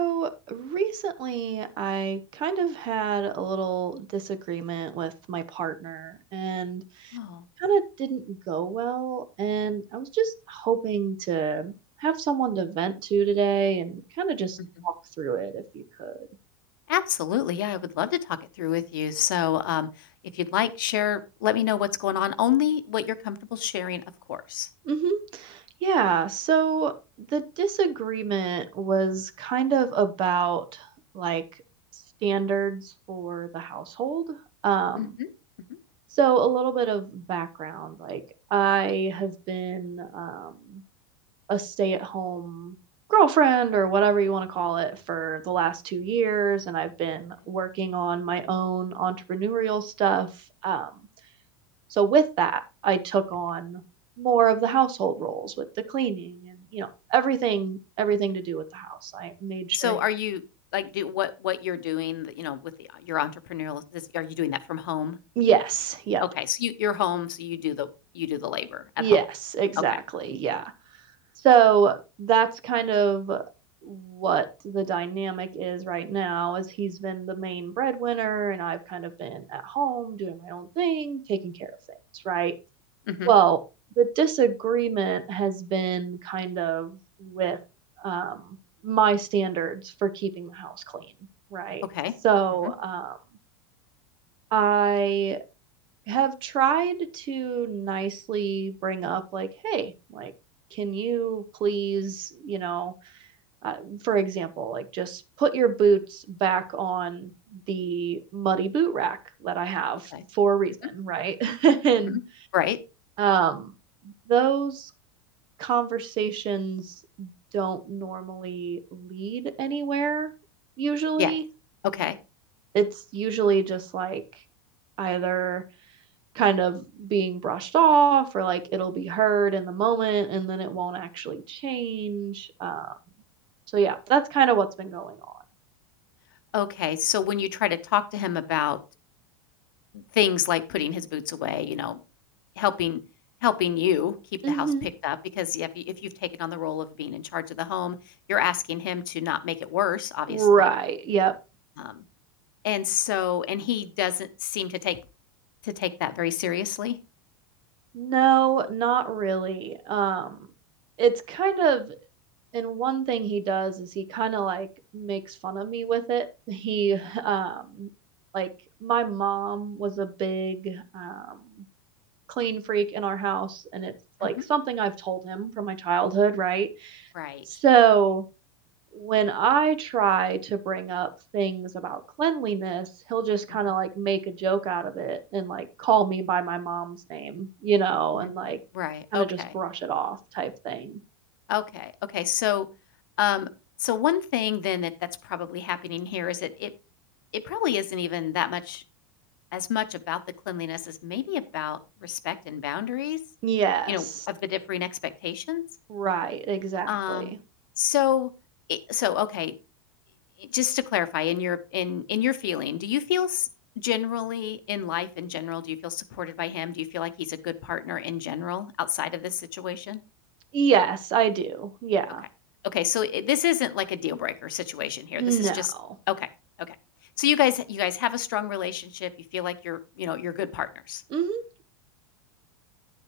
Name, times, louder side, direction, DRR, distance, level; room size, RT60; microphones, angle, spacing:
voice 1, 0.0-7.2 7.6-11.7 12.0-14.6 14.8-16.3 24.8-30.9 31.1-31.4 32.2-34.4 34.6-35.1 36.1-38.2 38.5-40.8 41.5-42.7 43.1-50.3 50.6-50.9 51.9-53.8 54.2-60.0 65.4-66.2 69.0-70.6 71.4-73.4 73.8-81.7 82.1-82.5 83.2-83.6 84.0-87.6 88.0-88.6 88.8-91.0 91.5-91.8 92.2-93.2 94.5-95.4 96.1-100.3 100.7-102.9 103.6-112.2 113.2-113.7 114.0-114.9 115.6-120.3 120.8-121.4 122.7-124.2 125.0-125.6 126.3-132.9 133.7-135.2 144.4-144.9 150.3-151.3 157.9-160.4 161.0-162.0 162.5-164.7 164.9-167.9 168.3-168.5 168.8-171.6 172.3-173.9 174.2-177.1 177.5-178.2 178.9-188.6 189.1-191.0 203.4-203.9 205.9-207.2 220.5-222.3 225.2-225.9 231.1-231.6, right 7 dB, 40° right, 13 dB, 1.1 m, -26 dB
voice 2, 7.1-7.5 16.9-20.1 20.3-24.0 24.3-24.7 35.0-35.3 59.7-60.4 60.7-65.2 66.2-67.9 68.1-69.2 83.1-83.3 91.9-92.1 92.6-92.7 110.1-110.2 112.0-112.2 112.5-112.8 121.2-121.3 121.8-122.2 136.5-138.8 139.9-142.0 142.6-143.0 143.4-144.2 144.5-148.0 148.3-150.7 151.8-152.0 152.6-155.0 155.6-157.0 174.2-174.4 177.1-177.4 188.2-189.5 191.5-192.7 193.2-193.5 193.8-194.9 195.2-196.7 197.3-198.8 199.5-200.2 200.5-203.2 203.9-205.6 206.9-207.4 207.8-208.3 208.7-209.5 210.4-213.5 213.8-220.0 222.6-225.7 226.1-226.3 226.7-226.8 227.2-231.0, left 11 dB, 65° left, 13 dB, 0.9 m, -28 dB
10.5 x 7.8 x 3.0 m, 0.27 s
figure-of-eight pair, 85°, 12 cm